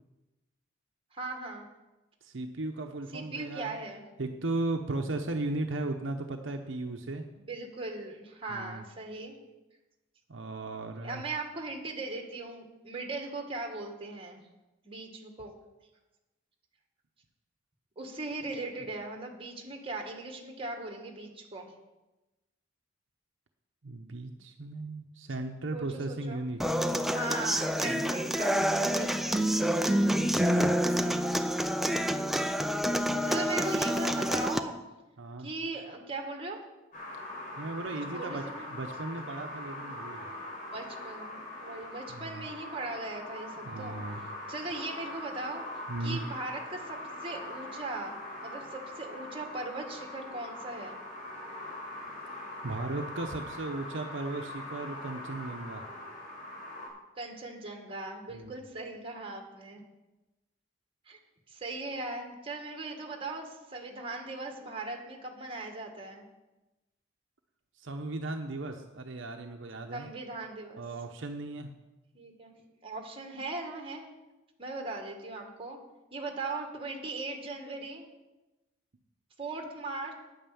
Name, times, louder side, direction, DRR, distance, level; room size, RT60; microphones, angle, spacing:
voice 1, 1.1-1.7 3.1-4.0 7.4-9.4 11.0-14.4 14.8-15.5 17.9-21.7 25.7-26.4 27.1-29.4 33.2-34.8 35.4-36.6 37.9-38.7 40.6-44.0 44.5-45.6 46.0-48.2 48.4-51.0 57.2-59.8 61.0-61.2 61.5-66.2 69.9-70.8 72.1-72.5 72.8-74.1 74.6-75.8 76.1-78.0 79.4-80.2, right 2 dB, 30° right, 3 dB, 1.8 m, -39 dB
voice 2, 2.2-3.8 4.2-7.2 8.5-8.8 10.3-11.2 23.8-26.6 35.2-35.5 37.6-40.3 42.1-42.4 43.7-44.2 45.9-46.2 52.6-55.8 58.3-58.5 67.8-70.1 70.8-71.7, right 2 dB, 70° right, 4 dB, 0.8 m, -36 dB
Human voice / Acoustic guitar, 26.6-34.6, equal, ahead, 0.5 m, -27 dB
sound 1, 36.9-56.9, left 1 dB, 45° left, 4.0 m, -42 dB
9.5 x 9.2 x 7.0 m, 1.1 s
head